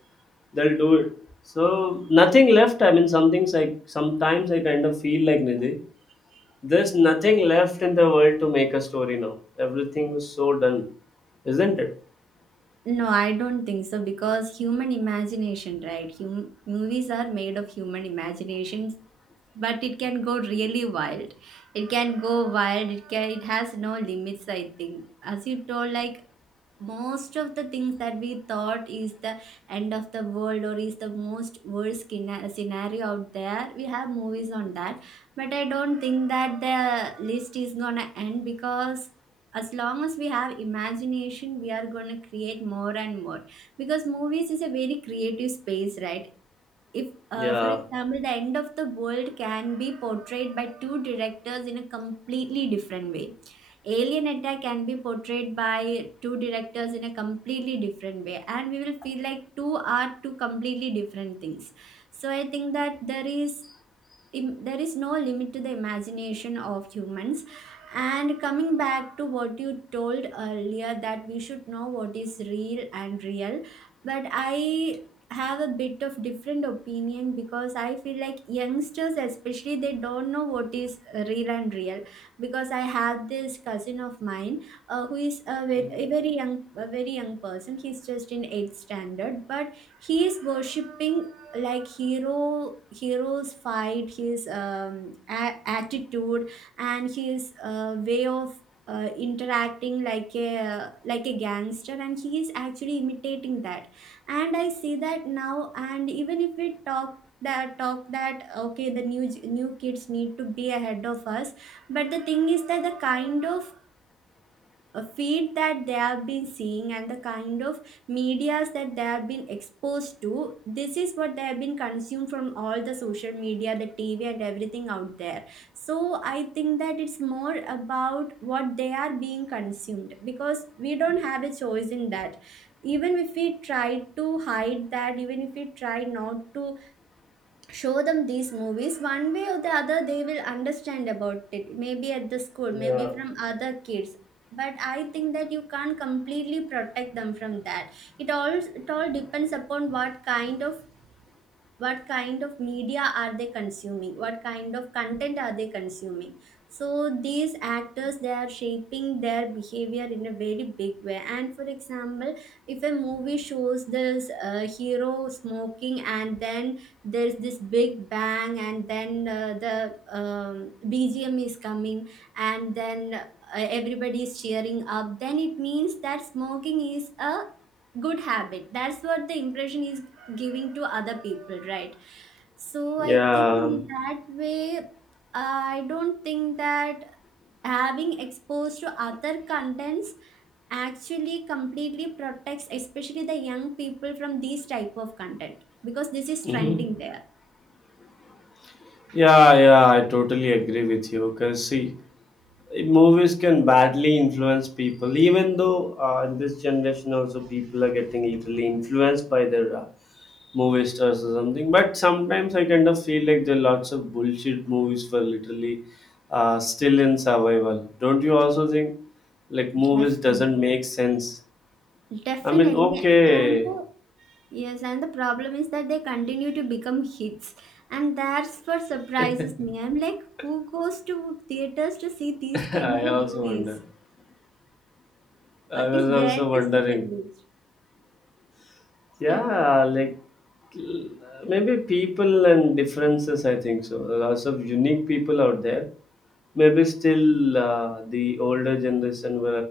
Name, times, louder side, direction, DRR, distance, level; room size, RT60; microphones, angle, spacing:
voice 1, 0.5-1.1 1.6-3.7 3.9-5.8 6.6-10.8 11.5-11.9 47.4-47.8 142.7-143.1 183.0-183.8 196.4-196.8 199.1-201.9 202.7-209.8 210.5-215.8 216.3-218.9 219.5-221.4 222.4-223.7 232.5-233.8 235.7-237.0 239.2-240.1 240.7-245.9 246.6-249.6, left 3 dB, 25° left, 5 dB, 0.4 m, -21 dB
voice 2, 12.9-18.9 19.6-26.2 26.8-39.0 39.5-46.2 46.9-47.0 47.3-63.5 64.3-75.0 75.3-98.5 98.9-113.8 114.9-119.6 119.8-136.9 137.7-144.1 144.5-150.8 151.8-156.3 156.8-177.5 177.9-182.4 182.7-184.8 185.3-187.1 187.6-190.3 190.7-195.6 195.8-197.2 199.1-199.2 207.4-207.5 208.5-208.8 219.9-220.6 222.1-223.0 223.3-223.8 224.5-233.7 235.7-237.3 239.3-239.7, right 6 dB, 70° right, 8 dB, 0.4 m, -29 dB
2.5 x 2.2 x 2.5 m, 0.38 s
cardioid pair, 130°, 0 cm